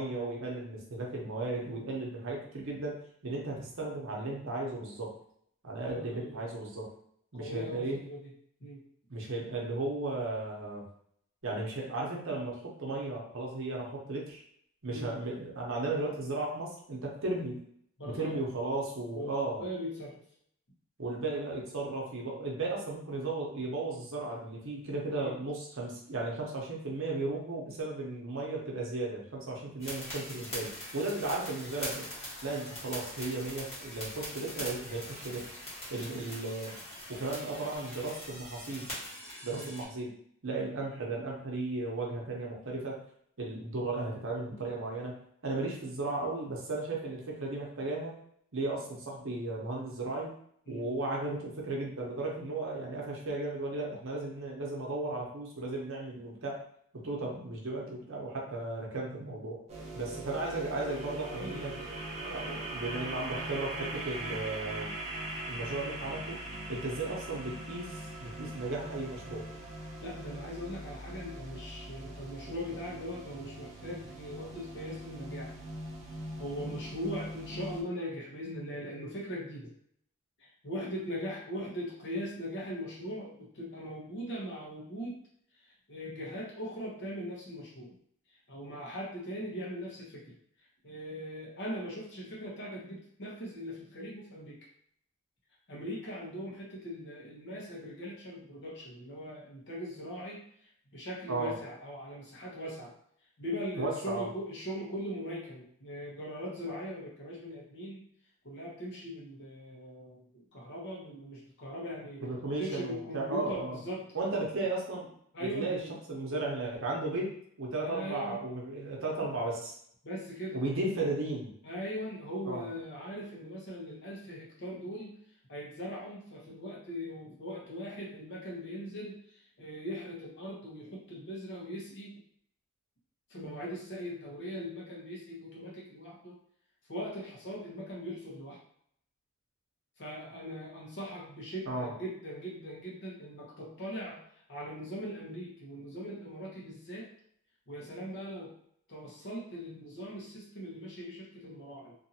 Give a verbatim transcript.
ويقلل من استهلاك الموارد ويقلل من حاجات كتير جدا، لان انت هتستخدم على اللي انت عايزه بالظبط، على قد اللي انت عايزه بالظبط. مش هيبقى ايه؟ مش هيبقى اللي هو يعني مش هيبقى عارف انت لما تحط ميه خلاص هي انا هحط لتر، مش ه... انا عندنا دلوقتي الزراعه في مصر انت بترمي بترمي وخلاص واه والباقي بقى يتصرف يبقى الباقي اصلا ممكن يبوظ يبوظ الزرعه اللي فيه كده كده نص خمس يعني خمسة وعشرين في المية بيروحوا بسبب ان الميه بتبقى زياده، خمسة وعشرين في المية من كميه الانتاج، وده بيبقى عارف بالنسبه لك لا انت خلاص هي مية اللي هيخش لتر هيخش لتر. وكمان طبعا دراسه المحاصيل دراسه المحاصيل لا القمح ده القمح ليه واجهه ثانيه مختلفه، الذره هتتعامل بطريقه معينه. انا ماليش في الزراعه قوي بس انا شايف ان الفكره دي محتاجاها، ليه اصلا صاحبي مهندس زراعي وهو عجبته الفكره جدا لدرجه ان هو يعني قفش فيها جامد وقال لي لا احنا لازم لازم ادور على فلوس ولازم نعمل وبتاع. قلت له طب مش دلوقتي وبتاع وحتى ركنت الموضوع. بس فانا عايز عايز برضه حضرتك بما انك عندك خبره في فكره المشروع اللي انت عملته، انت ازاي اصلا بتقيس بتقيس نجاح اي مشروع؟ لا ده انا عايز اقول لك على حاجه، انت مش المشروع بتاعك دوت هو مش محتاج وقت قياس النجاح، هو مشروع ان شاء الله ناجح باذن الله لانه فكره جديده. وحده نجاح وحده قياس نجاح المشروع بتبقى موجوده مع وجود جهات اخرى بتعمل نفس المشروع او مع حد تاني بيعمل نفس الفكره. انا ما شفتش الفكره بتاعتك دي بتتنفذ الا في الخليج وفي امريكا. امريكا عندهم حته الماس اجريجيتشر برودكشن اللي هو الانتاج الزراعي بشكل اه واسع او على مساحات واسعه، بيبقى وسع الشغل الشغل كله مميكن، جرارات زراعيه ما بيركبهاش بني ادمين، كلها بتمشي بالكهرباء، مش بالكهرباء يعني بتمشي الاوتوميشن وبتاع بالكمبيوتر اه اه بالظبط. وانت بتلاقي اصلا بتلاقي ايوه الشخص المزارع هناك عنده بيت وثلاث اربع ايوه ثلاث اربع بس بس كده. وبيدين فدادين ايوه هو اه عارف ان مثلا الألف هكتار دول هيتزرعوا، ففي الوقت في وقت واحد المكن بينزل يحرث الارض ويحط البذره ويسقي في مواعيد السقي الدوريه، المكن بيسقي اوتوماتيك لوحده، في وقت الحصاد المكن بيحصد لوحده. فانا انصحك بشده اه جدا جدا جدا انك تطلع على النظام الامريكي والنظام الاماراتي بالذات، ويا سلام بقى لو توصلت للنظام السيستم اللي ماشي بيه شركه المراعي.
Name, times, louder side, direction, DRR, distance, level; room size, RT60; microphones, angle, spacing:
voice 1, 0.0-5.1 5.6-6.9 7.3-8.0 9.1-10.9 11.4-14.4 14.8-17.6 18.0-19.6 21.0-32.1 32.4-35.5 35.9-36.8 37.1-38.9 39.4-40.1 40.4-43.0 43.4-48.1 48.5-50.3 50.7-56.6 56.9-59.6 59.9-61.9 62.3-64.9 65.5-66.4 66.7-69.4 101.3-101.6 103.8-104.3 112.2-113.8 114.1-115.1 115.4-115.8 116.1-119.7 120.5-121.5 122.4-122.7 141.7-141.9, right 2 dB, 60° right, -2 dB, 0.8 m, -35 dB
voice 2, 5.8-6.4 7.3-8.3 8.6-8.8 14.9-15.1 18.0-18.4 19.1-20.2 25.2-25.3 31.1-31.3 36.1-36.3 39.5-39.7 50.7-50.9 61.2-61.7 62.2-62.8 64.3-64.4 70.0-75.5 76.4-79.7 80.4-85.2 85.9-87.9 88.5-90.3 90.8-94.6 95.7-100.4 100.9-102.9 103.4-108.0 108.4-112.2 112.6-114.1 115.3-115.9 117.8-118.4 120.0-120.6 121.6-125.2 125.5-132.1 133.3-136.4 136.9-138.6 140.0-144.2 144.5-147.1 147.7-148.5 148.9-151.9, equal, 55° left, -4 dB, 0.9 m, -40 dB
sound 1, 29.8-39.9, left 1 dB, 30° left, 1.4 m, -42 dB
sound 2, 59.7-77.8, right 1 dB, 30° right, 0.7 m, -41 dB
2.7 x 2.5 x 2.8 m, 0.66 s
head